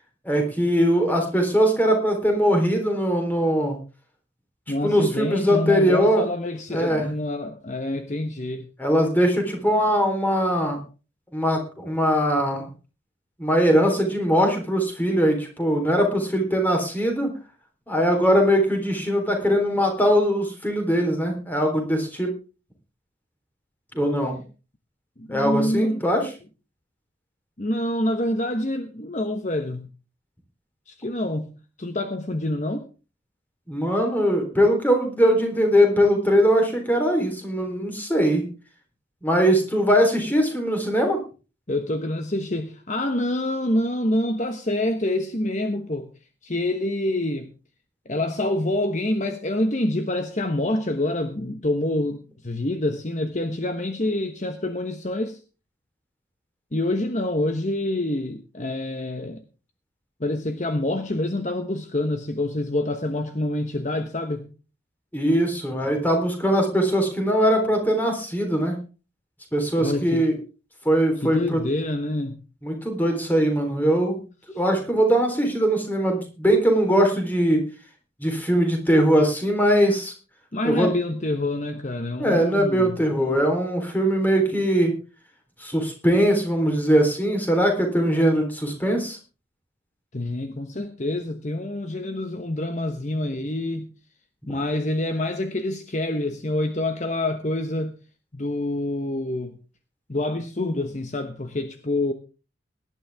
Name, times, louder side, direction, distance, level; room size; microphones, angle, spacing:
voice 1, 0.3-3.8 4.8-6.3 6.7-7.1 8.8-10.8 11.3-12.7 13.4-17.3 17.9-22.3 23.9-24.4 25.3-26.3 33.7-38.5 39.2-41.2 65.1-68.8 69.5-70.4 70.8-71.6 72.6-74.2 74.6-77.6 78.2-80.1 80.6-80.9 82.2-84.9 85.6-89.2, equal, 10° left, 3.7 m, -21 dB
voice 2, 4.7-8.7 25.2-26.1 27.6-29.9 30.9-31.5 31.8-32.9 41.7-46.1 46.4-47.5 48.1-55.4 56.7-59.4 60.2-64.5 69.8-70.3 71.2-72.4 80.5-83.0 90.1-93.9 94.5-97.9 98.3-99.6 100.1-102.1, left 1 dB, 40° left, 1.1 m, -26 dB
18.5 x 12.0 x 3.5 m
head